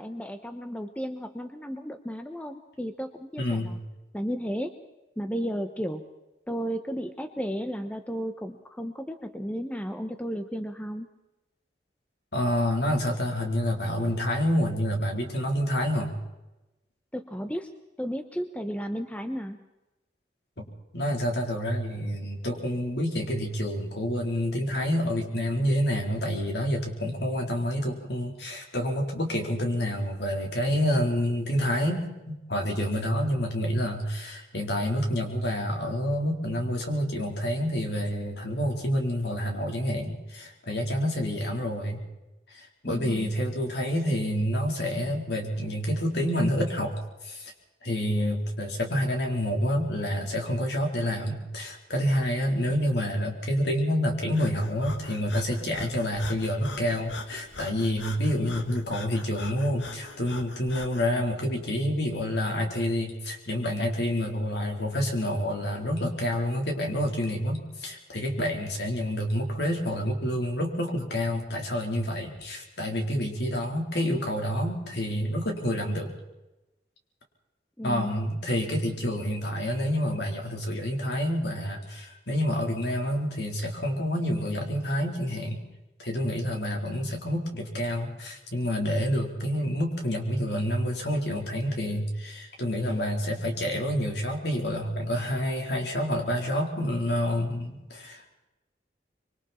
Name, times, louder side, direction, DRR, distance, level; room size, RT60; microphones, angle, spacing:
voice 1, 0.0-3.8 4.1-4.7 5.2-6.0 6.5-11.1 17.1-17.7 18.0-19.6 42.8-43.3 77.8-78.1, equal, 10° left, 7 dB, 0.9 m, -33 dB
voice 2, 3.4-3.8 12.3-16.1 20.6-20.7 20.9-42.0 42.5-46.9 47.2-47.5 47.8-76.1 77.8-85.6 86.0-98.2, equal, 65° left, 1 dB, 4.0 m, -28 dB
Breathing, 54.3-61.1, left 3 dB, 90° left, 1.8 m, -43 dB
25.0 x 24.0 x 4.4 m, 1.0 s
head